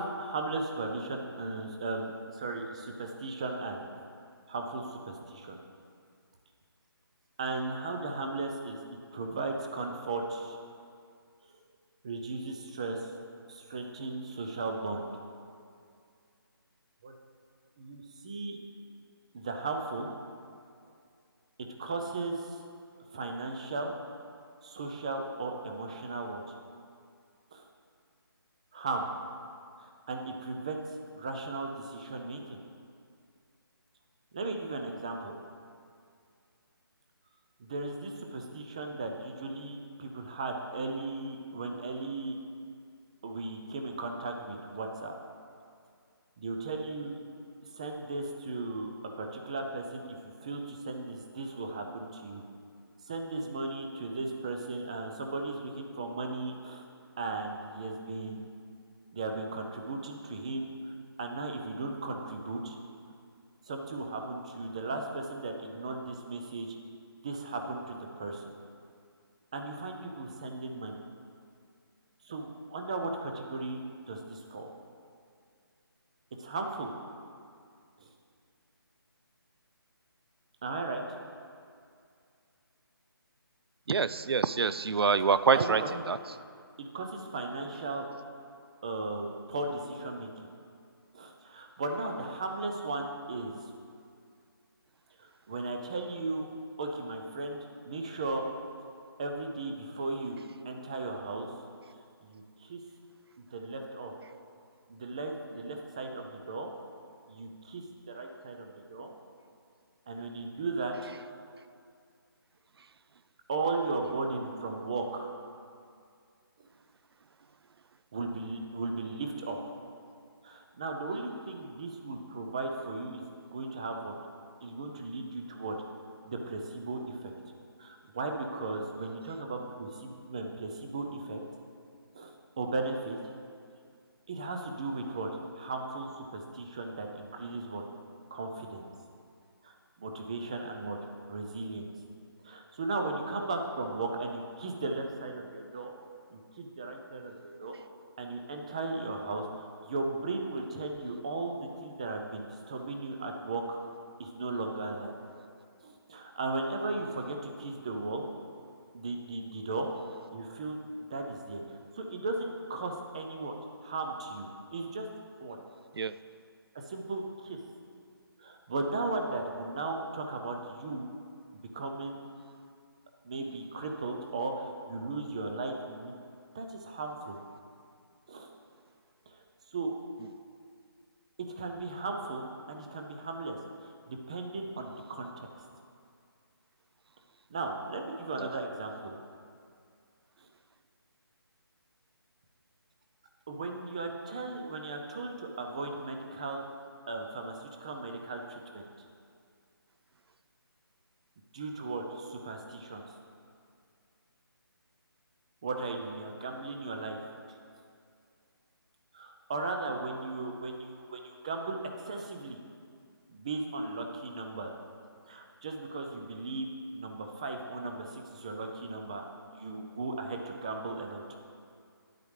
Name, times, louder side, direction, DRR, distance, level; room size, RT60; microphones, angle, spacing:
voice 1, 0.0-3.8 4.5-5.6 7.4-10.6 12.0-13.0 13.5-15.0 17.0-17.1 17.8-18.6 19.3-20.1 21.8-22.6 23.0-23.9 24.6-26.5 27.5-27.6 28.7-29.1 29.8-30.8 31.1-32.6 34.3-35.3 37.6-42.4 43.2-45.1 46.4-47.2 47.8-52.4 53.1-56.8 57.2-58.5 59.1-60.9 61.2-62.8 63.7-66.8 67.2-68.4 69.5-71.0 72.2-73.8 74.1-74.7 76.4-76.9 78.0-78.1 80.6-81.0 85.5-85.9 86.8-88.1 88.8-90.3 91.1-93.6 95.2-96.5 96.8-98.4 99.2-101.5 102.2-102.8 103.5-104.1 104.9-106.7 107.3-109.1 110.1-111.1 113.5-115.3 116.6-116.7 118.1-119.6 120.4-123.2 123.5-124.1 124.6-125.8 126.3-127.3 127.8-131.4 132.1-133.2 134.3-135.3 135.6-137.8 138.3-138.9 139.6-139.7 140.0-141.0 141.3-141.9 142.4-145.9 146.3-147.8 148.2-153.8 154.2-155.1 155.8-158.2 158.9-159.9 160.3-160.8 161.1-161.6 161.9-163.5 163.8-165.1 165.4-165.6 166.7-167.6 168.4-171.1 171.7-172.2 173.2-176.1 176.5-177.4 178.3-178.5 179.3-179.4 179.7-179.9 181.4-183.6 183.8-185.5 187.5-189.1 190.4-190.5 193.5-196.6 197.1-198.9 201.5-203.0 205.6-207.2 209.1-211.8 212.1-212.6 213.3-214.7 215.3-219.2 219.5-221.2, right 3 dB, 15° right, 3 dB, 0.4 m, -36 dB
voice 2, 83.9-85.8 86.1-86.2 166.0-166.1 188.4-188.5, right 5 dB, 80° right, 15 dB, 0.4 m, -26 dB
11.0 x 8.4 x 3.2 m, 2.3 s
figure-of-eight pair, 165°, 13 cm